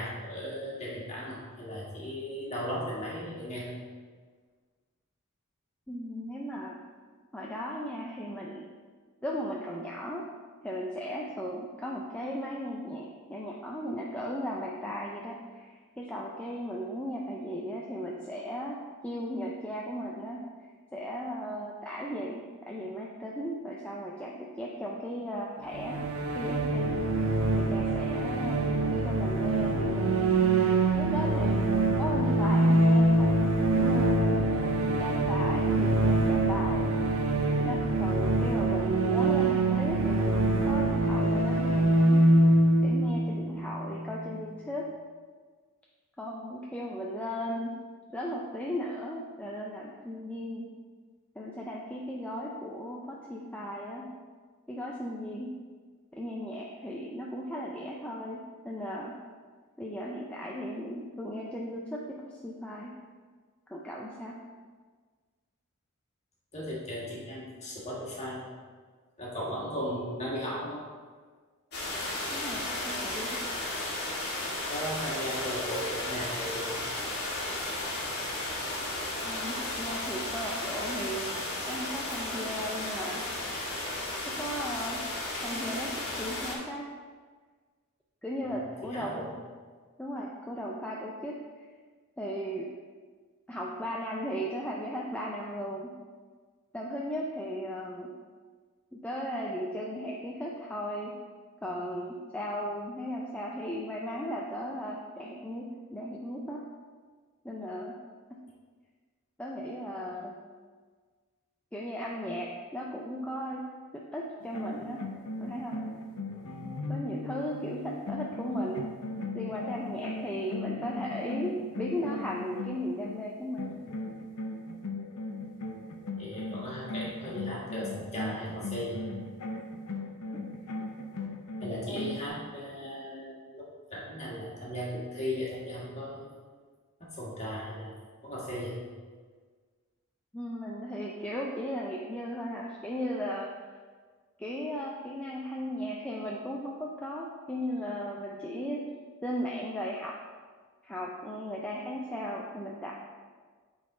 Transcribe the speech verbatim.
ở trên nền tảng hông? Hay là chỉ download lên máy để nghe thôi? Ừm, nếu mà hồi đó nha, thì mình lúc mà mình còn nhỏ thì mình sẽ thường có một cái máy nghe nhạc nhỏ nhỏ nhìn nó cỡ lòng bàn tay vậy đó, cái xong cái mình muốn nghe bài gì á thì mình sẽ kêu nhờ cha của mình á, sẽ, ơ, tải về tải về máy tính rồi xong rồi chạc được chép trong cái, ơ, thẻ cái quẹt đi, thì cha sẽ kêu cho mình nghe thì mình lúc đó thì có những bài nghe mà, ơ, đại bài, nhạc đại bài đó, còn khi mà mình lớn lên một tí thì mình có điện thoại rồi đó, để nghe trên điện thoại, coi trên YouTube. Còn khi mà mình lên lớn một tí nữa rồi lên làm sinh viên thì mình sẽ đăng ký cái gói của Spotify á, cái gói sinh viên để nghe nhạc thì nó cũng khá là rẻ thôi, nên là bây giờ hiện tại thì mình thường nghe trên YouTube với Spotify. Còn cậu sao? Tớ thì ch chỉ nghe Spotify thôi. Là cậu vẫn còn đang đi học, đúng hông? Đúng rồi, bây giờ đi học. Có hay nghe nhạc của của nhạc của Ừm, thật ra thì câu lạc bộ thì tớ hông có tham gia nhưng mà tớ có, ơ, tham gia mấy cuộc thi hát á. Kiểu như là, Ừm, thi của hát. đầu đúng rồi, của đầu khoa tổ chức, thì học ba năm thì tớ tham gia hết ba năm luôn. Năm thứ nhất thì, ờ, tớ, a, dừng chân hệ kiến thức thôi, còn sau mấy năm sau thì may mắn là tớ, a, đạt hạng nhất đạt hạng nhất á, nên là tớ nghĩ là kiểu như, âm nhạc nó cũng có giúp ích cho mình á, cậu thấy hông? Có nhiều thứ, kiểu, thích sở thích của mình liên quan tới âm nhạc thì mình có thể biến nó thành cái niềm đam mê của mình. Vậy cậu có thể kể có gì hát cho phòng trà hay cà phê gì hông? Hay là chỉ hát, ơ, lúc rảnh hay là tham gia cuộc thi vậy thôi chứ hông có hát phòng trà hay là quán cà phê gì hết? Ừm, mình thì, kiểu, chỉ là nghiệp dư thôi à, kiểu như là, kỹ, ơ, kỹ năng thanh nhạc thì mình cũng hông có có, kiểu như là, mình chỉ lên mạng rồi học học, ừm, người ta hát sao thì mình tập.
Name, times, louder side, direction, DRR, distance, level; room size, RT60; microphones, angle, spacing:
voice 1, 0.0-3.8 66.5-68.5 69.2-70.9 74.7-76.8 88.4-89.3 126.2-129.0 131.6-136.3 137.0-138.8, equal, 30° left, -5 dB, 1.7 m, -37 dB
voice 2, 5.9-6.8 7.3-8.6 9.2-10.2 10.6-18.8 19.0-20.4 20.9-26.0 26.3-27.0 27.6-30.2 30.9-31.7 32.0-33.4 33.7-34.4 35.0-36.9 37.6-42.3 42.8-44.8 46.2-47.7 48.1-50.7 51.4-54.1 54.7-55.5 56.1-58.4 58.6-59.1 59.8-63.0 63.7-64.4 72.3-73.4 79.2-83.2 84.3-85.0 85.4-86.9 88.2-89.3 90.0-91.6 92.2-92.7 93.5-95.9 96.7-98.1 98.9-101.1 101.6-106.6 107.4-107.9 109.4-110.4 111.7-113.6 113.9-115.0 115.4-115.8 116.9-118.9 119.3-123.8 131.9-132.0 140.3-143.5 144.4-148.8 149.2-150.1 150.8-152.9, equal, 5° left, -4 dB, 0.4 m, -36 dB
sound 1, 25.7-44.4, right 2 dB, 65° right, 0.7 m, -25 dB
sound 2, 71.7-86.6, left 1 dB, 50° left, 1.6 m, -34 dB
sound 3, 114.4-123.2 123.6-132.3, left 2 dB, 85° left, 0.7 m, -38 dB
8.3 x 4.1 x 3.8 m, 1.5 s
head